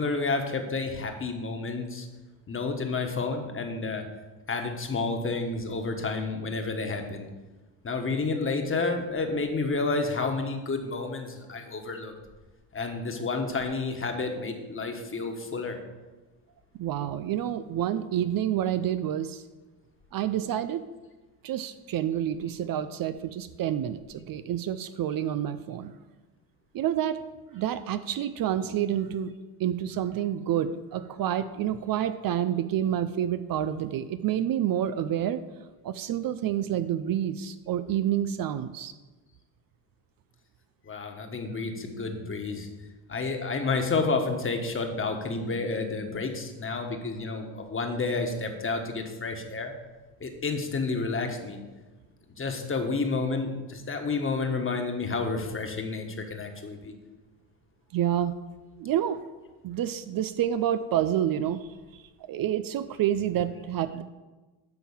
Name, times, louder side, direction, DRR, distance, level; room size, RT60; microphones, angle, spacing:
voice 1, 0.0-2.1 2.5-4.0 4.5-7.3 7.8-12.1 12.7-15.8 40.8-42.7 43.1-49.7 50.2-51.6 52.4-56.9 63.1-63.4, left 3 dB, 30° left, 4 dB, 1.5 m, -30 dB
voice 2, 16.8-19.4 20.1-20.9 21.4-25.9 26.7-27.2 27.5-29.3 29.6-35.4 35.8-38.9 57.9-58.3 58.8-59.2 59.6-62.0 62.3-64.0, right 10 dB, 55° right, 12 dB, 0.5 m, -28 dB
10.5 x 3.8 x 7.3 m, 1.2 s
supercardioid pair, 80°, 43 cm